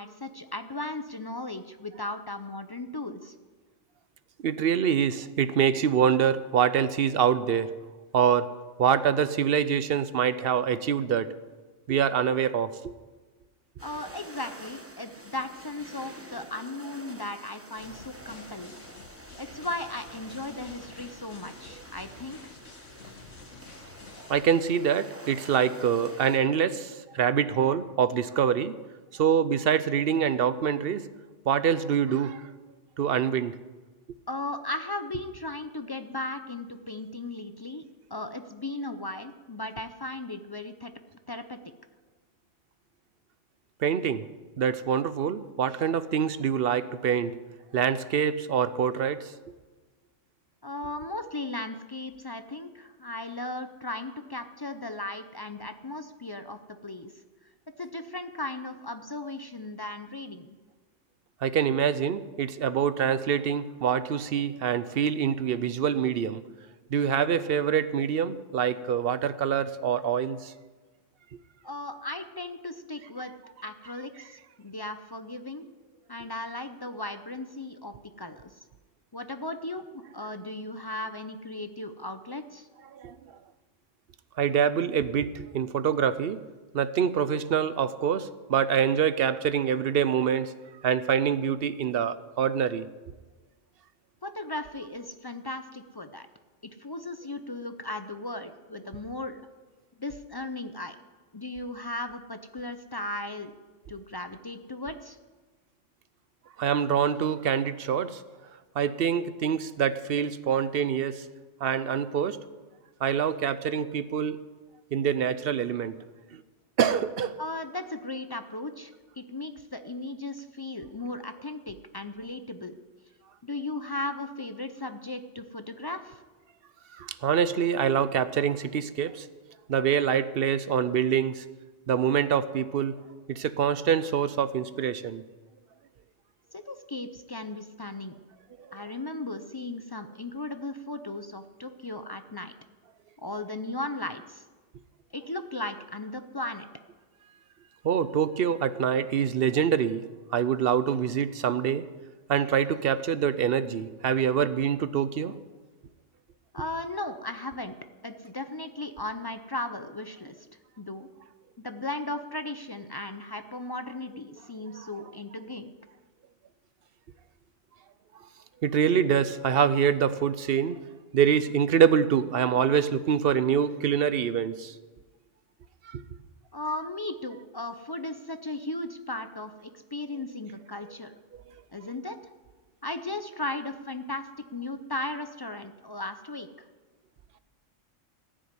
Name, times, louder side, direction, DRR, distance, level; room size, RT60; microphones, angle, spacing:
voice 1, 0.0-3.3 13.8-18.8 19.4-22.5 34.3-37.8 38.1-40.9 41.3-41.6 50.6-57.1 57.8-60.6 71.6-73.3 73.6-75.7 76.1-78.5 79.1-82.7 94.2-96.3 96.6-99.4 100.0-101.0 101.3-103.5 103.9-105.2 117.4-122.7 123.4-126.2 136.5-138.2 138.7-142.5 143.2-144.4 145.1-146.7 156.5-157.8 158.0-160.5 160.8-161.1 161.6-165.7 176.5-181.2 181.7-182.2 182.8-186.5, left 2 dB, 35° left, 9 dB, 0.4 m, -36 dB
voice 2, 4.4-7.7 8.1-8.5 8.8-11.3 11.9-12.9 24.3-28.8 29.1-31.1 31.5-32.5 33.0-33.5 43.8-44.2 44.6-47.4 47.7-49.3 61.4-66.4 66.9-70.5 82.9-83.1 84.4-86.4 86.7-90.5 90.8-92.9 106.6-108.2 108.8-111.2 111.6-112.4 113.0-114.4 114.9-116.0 116.3-116.4 116.8-117.4 127.0-129.3 129.7-131.4 131.9-133.0 133.3-135.2 138.6-138.7 147.8-150.0 150.3-151.9 152.3-155.3 164.8-164.9 168.6-170.8 171.1-174.7 175.9-176.0, right 8 dB, 60° right, 14 dB, 0.8 m, -25 dB
sound 1, 13.8-26.4, right 1 dB, 10° right, 1.0 m, -48 dB
sound 2, 17.8-24.7, left 4 dB, 80° left, 1.5 m, -50 dB
14.5 x 6.3 x 9.6 m, 1.3 s
omnidirectional pair, 1.3 m